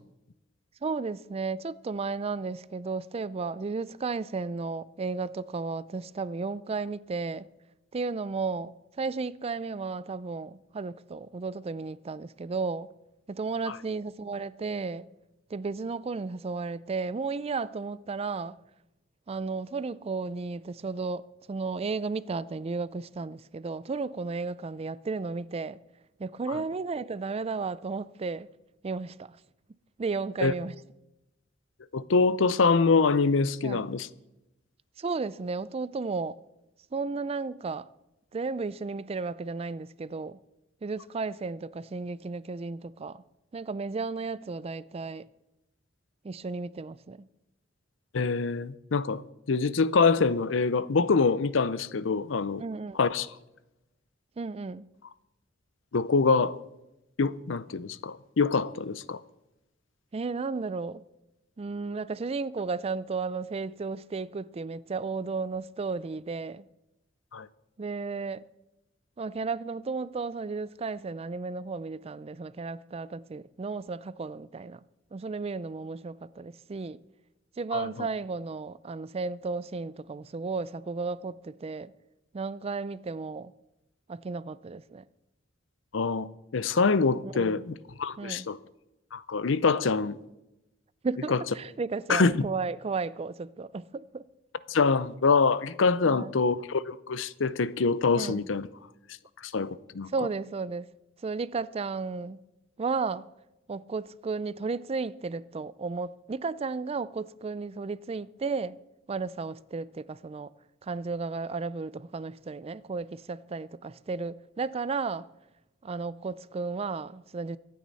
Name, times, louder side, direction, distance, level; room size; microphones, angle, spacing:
voice 1, 0.8-7.5 7.9-12.9 13.3-15.1 15.5-18.6 19.3-21.2 21.5-25.8 26.2-28.5 28.8-29.4 30.0-30.8 33.6-33.9 35.0-36.4 36.9-37.9 38.3-40.4 40.8-43.2 43.5-45.3 46.2-47.3 52.6-53.0 54.4-54.9 60.1-61.0 61.6-66.7 67.8-68.4 69.2-74.8 75.1-77.0 77.6-81.9 82.3-83.5 84.1-85.1 87.2-87.6 88.2-88.5 91.0-94.2 96.0-96.3 98.1-98.5 100.1-100.9 101.2-102.4 102.8-103.3 103.7-108.8 109.1-110.5 110.8-115.3 115.8-117.6, right 4 dB, 30° right, 0.4 m, -34 dB
voice 2, 31.9-34.1 48.1-49.2 49.5-52.6 52.9-53.3 55.9-56.6 57.2-59.2 67.3-67.5 77.7-77.9 85.9-88.6 89.1-90.2 91.3-91.4 92.1-92.5 94.7-98.7 99.4-100.1, left 4 dB, 70° left, 0.6 m, -25 dB
23.5 x 9.4 x 4.1 m
head